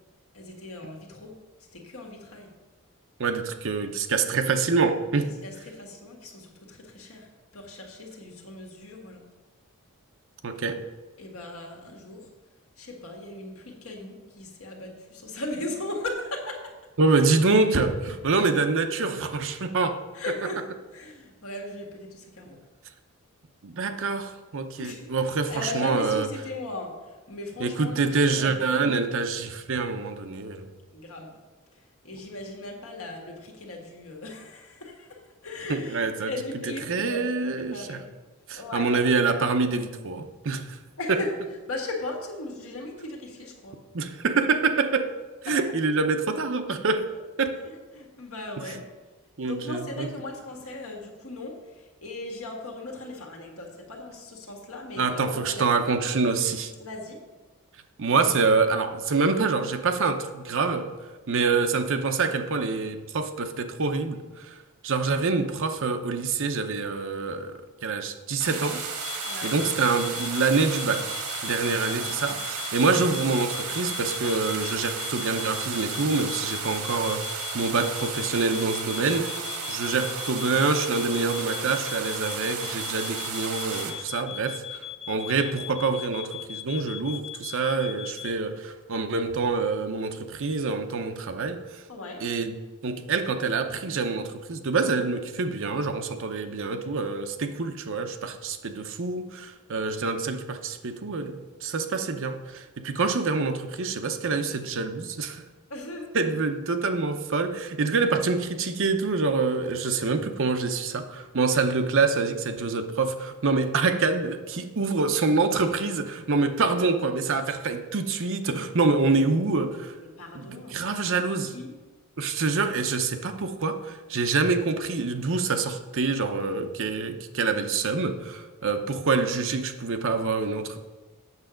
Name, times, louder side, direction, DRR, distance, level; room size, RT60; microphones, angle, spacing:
voice 1, 0.3-1.3 1.7-2.5 5.4-9.3 11.2-12.3 12.8-16.7 20.1-20.6 20.9-22.6 24.8-25.1 25.5-29.0 30.9-31.3 32.0-38.1 38.5-39.0 41.0-41.3 41.7-43.8 45.5-45.7 47.6-48.8 49.5-55.7 56.8-57.2 69.2-69.5 71.9-72.0 91.9-92.2 105.7-106.1 120.0-121.2 121.5-121.7, left 2 dB, 65° left, 1 dB, 1.7 m, -38 dB
voice 2, 3.2-5.3 10.4-10.8 17.0-20.0 23.6-26.3 27.6-30.7 35.7-36.3 36.9-38.0 38.5-40.8 41.1-41.2 43.9-45.1 45.4-47.1 47.4-47.6 49.4-50.1 55.0-56.7 58.0-60.9 61.3-64.5 64.8-68.8 69.4-79.3 79.7-91.6 92.2-92.5 92.8-105.4 106.1-119.9 120.3-121.5 122.2-130.8, right 4 dB, 60° right, 7 dB, 0.7 m, -26 dB
sound 1, 68.4-83.9, right 5 dB, 85° right, 1.6 m, -34 dB
sound 2, 69.0-88.3, left 11 dB, 25° left, 0.6 m, -39 dB
8.2 x 6.9 x 5.1 m, 1.2 s
head